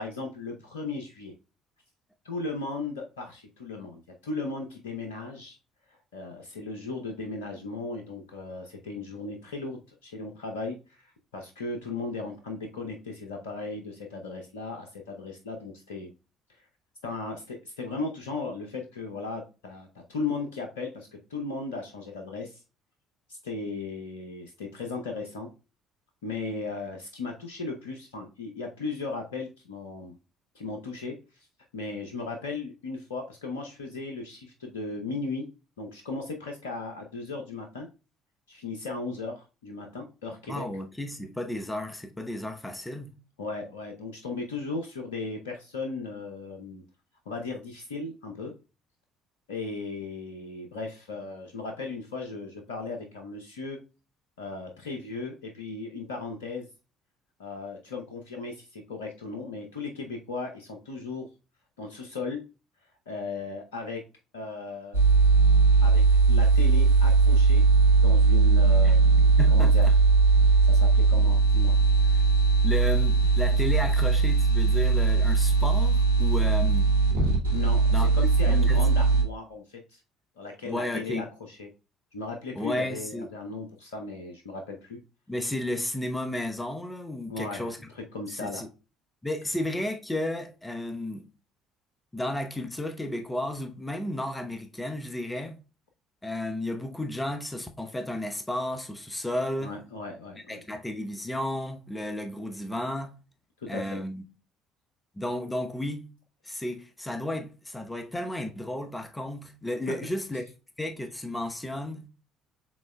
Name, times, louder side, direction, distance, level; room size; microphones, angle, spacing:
voice 1, 0.0-1.3 2.2-5.6 5.9-16.1 17.0-22.6 23.3-25.5 26.2-30.1 30.5-31.5 31.7-35.5 35.8-37.9 38.5-40.7 43.4-46.8 47.3-48.5 49.5-53.8 54.4-56.7 57.4-61.3 61.8-62.4 63.1-64.0 64.3-65.0 65.8-67.6 68.0-69.8 70.6-71.8 77.5-80.0 80.4-81.7 82.1-85.0 87.3-88.6 99.6-100.6 103.6-104.0, left 3 dB, 80° left, 0.6 m, -36 dB
voice 2, 40.5-43.1 68.8-68.9 69.4-69.9 72.6-76.9 77.9-78.8 80.7-81.3 82.5-83.3 85.3-87.8 88.3-88.7 89.2-91.3 92.1-95.6 96.2-99.7 100.5-103.1 103.7-104.2 105.2-106.1 106.4-110.4 110.8-112.1, left 1 dB, 10° left, 0.9 m, -33 dB
sound 1, 64.9-79.2, right 4 dB, 85° right, 1.0 m, -20 dB
6.1 x 3.7 x 2.2 m
figure-of-eight pair, 55°, 0 cm